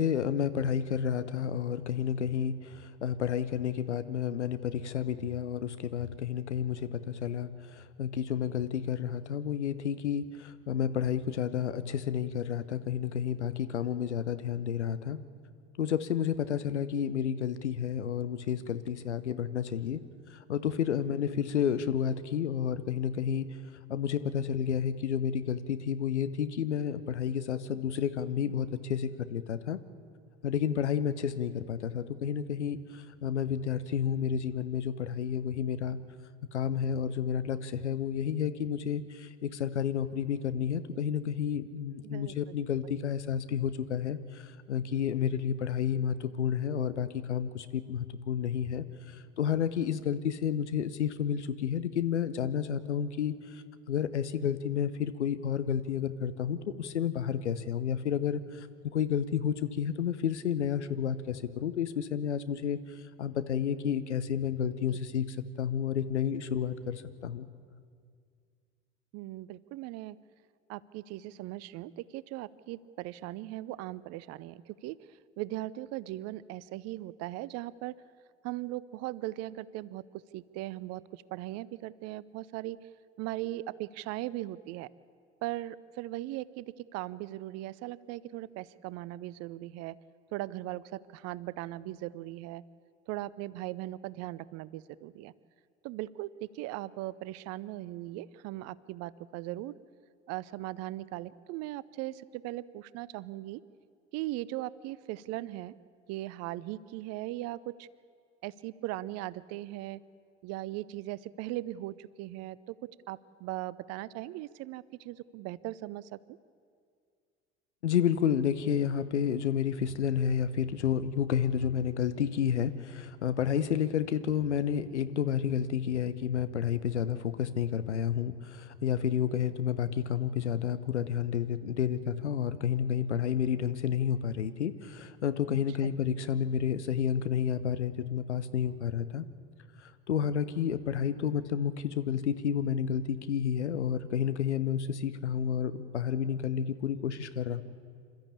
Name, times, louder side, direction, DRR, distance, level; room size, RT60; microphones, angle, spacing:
voice 1, 0.0-7.5 7.8-15.2 15.8-20.0 20.5-23.5 23.9-29.8 30.4-36.0 36.5-48.8 49.4-53.6 53.9-58.7 58.9-62.8 63.2-65.3 65.6-67.5 117.8-139.2 140.1-147.6, left 8 dB, 80° left, 13 dB, 0.9 m, -30 dB
voice 2, 42.0-42.6 64.9-65.0 69.1-70.2 70.7-75.0 75.4-78.0 78.4-82.8 83.2-84.9 85.4-90.0 90.3-92.6 93.1-95.3 95.8-99.7 100.3-103.6 104.1-105.7 106.1-107.9 108.4-110.0 110.4-112.8 113.1-116.4 135.5-135.6, right 16 dB, 45° right, 20 dB, 0.7 m, -39 dB
27.5 x 13.5 x 8.6 m, 2.2 s
figure-of-eight pair, 65°, 34 cm